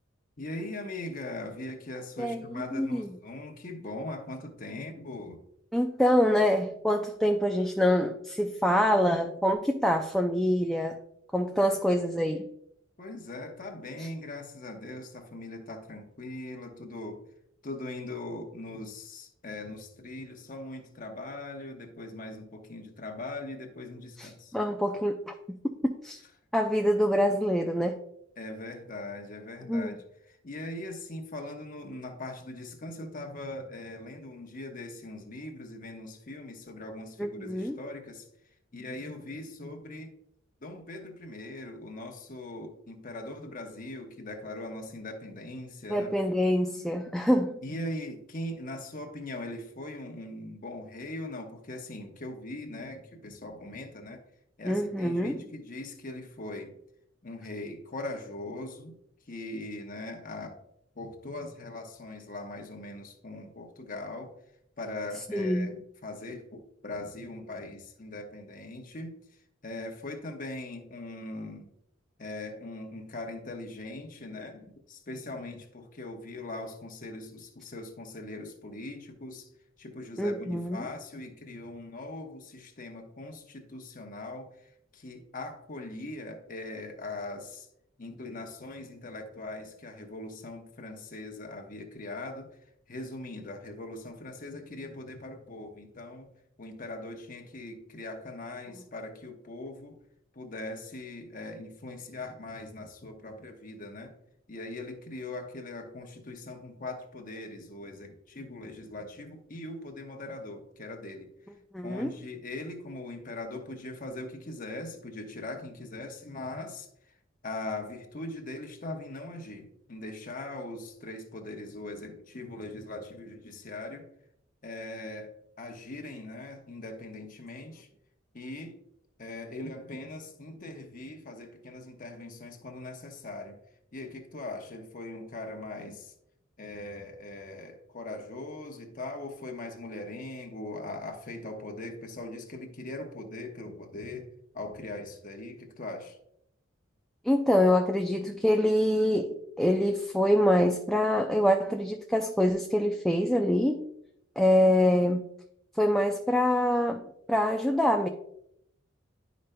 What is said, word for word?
E aí, amiga, vi aqui a E sua chamada no aí? Zoom. Que bom, há quanto tempo? Então, né? Quanto tempo a gente não se fala? Como que tá a família? Como que estão as coisas aí? Pois é, tá bem, graças a Deus. A família tá tranquila, tudo, tudo indo nos, é, nos trilhos. Só muito trabalho, depois mais um pouquinho de trabalho e depois um descanso. Ah, um pouquinho a vida do brasileiro, né? É verdade, é Hum. verdade. E aí, assim, falando no- na parte do descanso, eu estava lendo um dia desse uns livros e vendo uns filmes sobre algumas figuras Uhum. históricas, e aí eu vi sobre Dom Pedro primeiro, o nosso imperador do Brasil, que declarou a nossa independência, né? Dependência. E aí, quem, na sua opinião, ele foi um, um bom rei ou não? Porque assim, o que eu vi, né, que o pessoal comenta, né, é assim, tem gente Uhum. que diz que ele foi um rei corajoso, que, né, a, cortou as relações lá mais ou menos com Portugal para é, Sim. fazer o Brasil um país independente. É, foi também um é um, um cara inteligente, né? Especialmente porque ouviu lá os conselhos, os, os seus conselheiros políticos, tipo José Uhum. Bonifácio, e criou um novo sistema constitucional que acolhia é, as inclinações intelectuais que a Revolução Francesa havia criado. Resumindo, a Revolução Francesa queria poder para o povo, então o imperador tinha que criar canais para que o povo pudesse é, influenciar mais na sua própria vida, né? E aí ele criou aquela Constituição com quatro poderes, o executivo, o legislativo e o poder moderador, que era dele, onde Uhum. ele, como o imperador, podia fazer o que quisesse, podia tirar quem quisesse, mas a virtude dele estava em não agir, em deixar os três poderes, o executivo, o legislativo e o judiciário, é, agirem, né, independentemente e é, ele apenas intervir, fazer pequenas intervenções quando necessário. E aí, o que que tu acha? Ele foi um cara mais é, é, corajoso e tal, ou foi mais mulherengo, a- afeito ao poder? O pessoal disse que ele queria o poder pelo poder ao criar isso daí. O que que tu acha? Então, eu acredito que ele ele foi mais para, eu acredito que as coisas que ele fez ali é, foi mais para para ajudar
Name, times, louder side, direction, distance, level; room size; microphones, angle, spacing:
voice 1, 0.4-5.4 11.6-11.8 13.0-17.2 17.6-24.6 28.4-30.0 30.3-38.3 38.7-40.2 40.6-46.1 47.6-54.2 54.6-56.7 57.2-58.9 59.3-60.6 60.9-64.3 64.8-69.2 69.6-71.7 72.2-79.5 79.8-87.7 88.0-92.6 92.9-100.0 100.3-104.2 104.5-111.3 111.8-117.1 117.4-124.1 124.6-127.9 128.3-128.8 129.2-133.6 133.9-136.1 136.6-144.3 144.5-146.2, left 2 dB, 45° left, 1.0 m, -40 dB
voice 2, 2.2-3.1 5.7-11.0 11.3-12.5 14.0-14.1 24.2-25.3 25.8-26.2 26.5-28.0 29.7-30.0 37.2-37.8 45.9-47.6 54.6-55.4 65.3-65.7 80.2-80.8 111.7-112.1 147.2-153.8 154.4-155.3 155.8-158.1, equal, ahead, 0.4 m, -25 dB
11.0 x 5.1 x 2.2 m
head